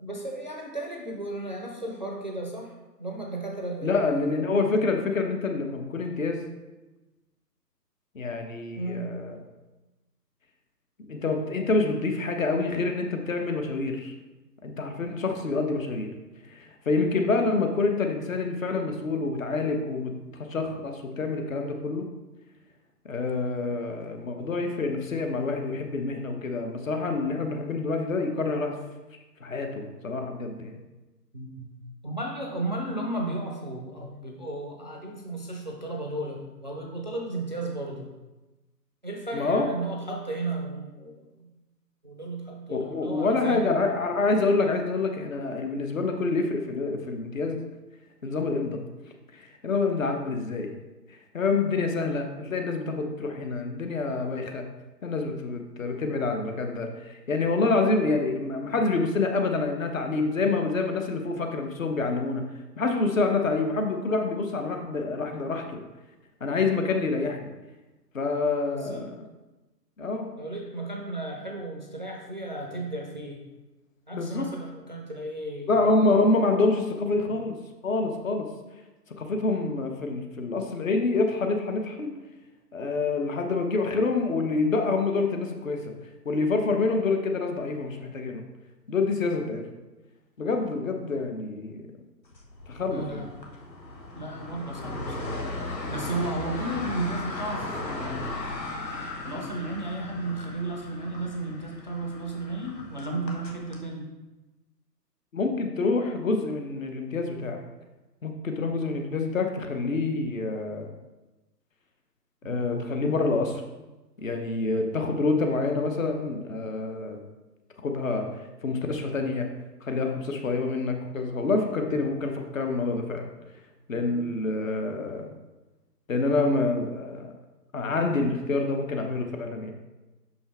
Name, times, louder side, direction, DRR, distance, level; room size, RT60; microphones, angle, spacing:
voice 1, 0.0-2.7 3.0-4.3 8.7-9.2 31.3-31.7 32.0-38.1 39.0-41.5 42.0-43.7 68.7-69.1 70.4-73.4 74.1-75.7 77.2-77.3 92.8-93.3 94.1-98.4 99.2-104.1 112.4-112.8 123.9-124.2, right 2 dB, 30° right, 0 dB, 0.5 m, -34 dB
voice 2, 3.8-6.4 8.1-9.4 11.0-14.1 14.6-16.2 16.5-22.1 23.0-28.8 29.4-30.8 39.3-39.7 42.7-47.6 48.2-48.8 49.3-50.7 51.1-54.7 55.0-62.5 62.8-65.8 66.4-67.5 68.1-69.2 70.0-70.3 74.1-74.5 75.7-78.5 79.1-82.2 82.7-85.9 86.2-88.4 88.9-89.7 90.4-91.9 92.7-93.3 105.3-107.6 108.2-110.9 112.4-113.6 114.2-117.2 117.8-119.5 119.8-123.3 123.9-125.3 126.1-127.3 127.7-129.7, left 3 dB, 50° left, 5 dB, 0.9 m, -27 dB
sound 1, 92.3-103.8, left 2 dB, 90° left, 1.3 m, -37 dB
5.9 x 5.3 x 3.4 m, 1.1 s
figure-of-eight pair, 140°, 49 cm